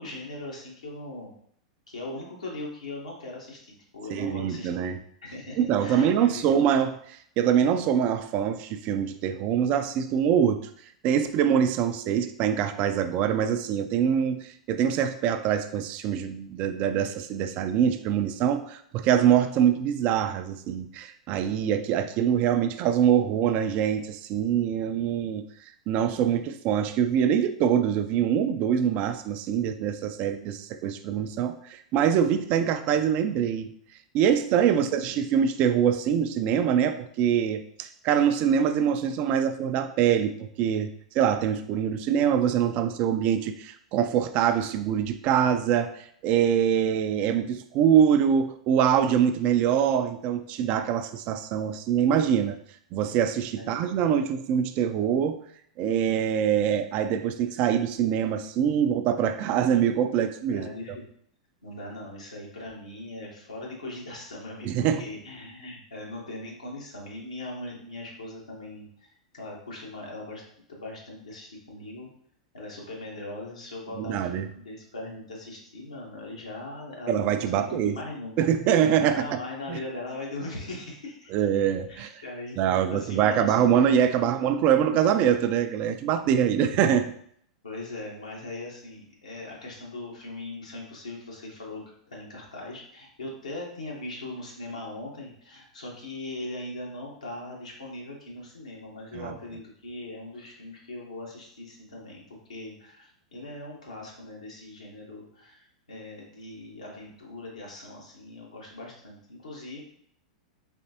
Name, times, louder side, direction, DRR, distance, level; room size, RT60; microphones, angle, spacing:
voice 1, 0.0-1.3 1.9-3.7 3.9-4.9 5.2-6.6 34.7-35.2 53.5-53.7 60.5-61.0 61.6-68.9 69.3-70.4 70.7-72.1 72.5-78.3 78.7-81.5 81.9-83.7 84.0-84.2 86.4-86.8 87.6-91.8 92.1-109.8, left 2 dB, 80° left, -2 dB, 1.3 m, -40 dB
voice 2, 4.1-5.0 5.6-10.6 11.0-25.4 25.9-33.7 34.1-40.9 41.1-52.6 52.9-55.4 55.8-60.7 64.6-65.0 74.0-74.5 77.1-78.0 78.4-79.4 79.7-79.8 81.3-82.1 82.6-87.1 99.1-99.4, right 8 dB, 40° right, 9 dB, 0.3 m, -24 dB
4.2 x 3.2 x 2.8 m, 0.65 s
figure-of-eight pair, 100°, 3 cm